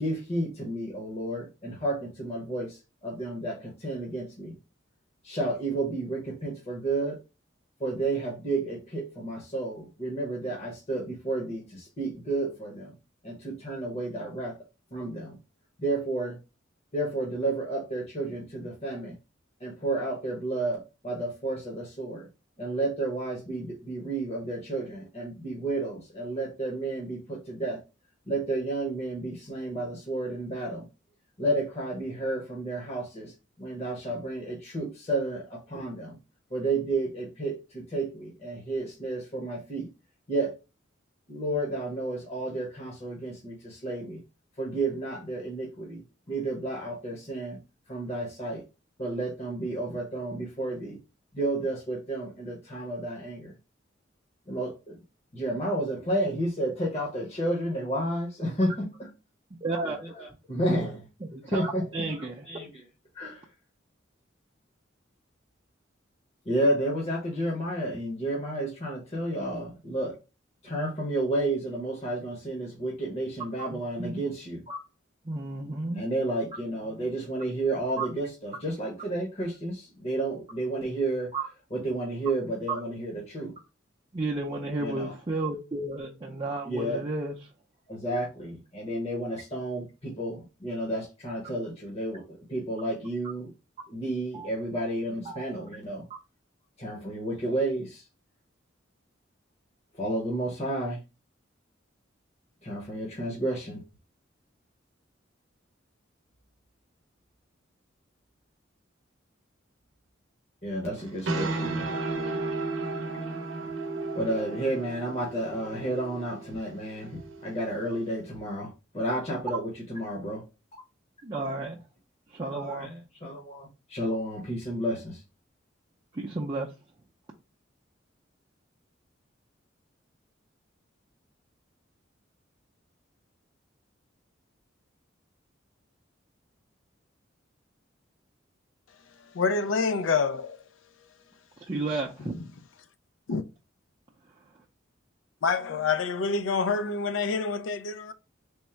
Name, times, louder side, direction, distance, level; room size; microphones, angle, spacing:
voice 1, 0.0-4.5 5.2-7.2 7.8-12.9 13.2-14.6 14.9-15.4 15.8-16.4 16.9-19.1 19.6-22.3 22.6-27.8 28.3-30.9 31.4-36.2 36.5-39.9 40.3-40.5 41.3-44.2 44.6-47.6 47.9-48.6 49.0-51.0 51.3-53.5 54.5-55.0 55.3-59.1 60.0-61.1 61.4-62.7 63.1-63.5 66.4-70.2 70.6-74.6 75.9-81.3 81.7-83.6 84.8-85.1 86.6-87.0 87.9-93.5 93.9-96.1 96.8-98.0 99.9-101.0 102.6-103.8 110.6-111.7 114.2-120.4 122.5-125.2, right 1 dB, 35° left, 0.9 m, -31 dB
voice 2, 59.5-60.0 61.2-62.4 73.6-74.1 74.7-74.8 75.2-76.0 77.9-78.1 81.3-81.5 82.7-82.8 84.1-87.3 94.3-94.5 95.2-95.5 121.2-121.8 122.3-122.9 126.1-126.7 141.6-142.3, right 2 dB, 25° right, 0.5 m, -32 dB
sound 1, 111.0-118.1, right 3 dB, 90° right, 0.7 m, -34 dB
voice 3, 139.3-140.6 143.3-143.4 145.4-148.1, left 4 dB, 80° left, 0.4 m, -27 dB
3.5 x 2.0 x 4.2 m
head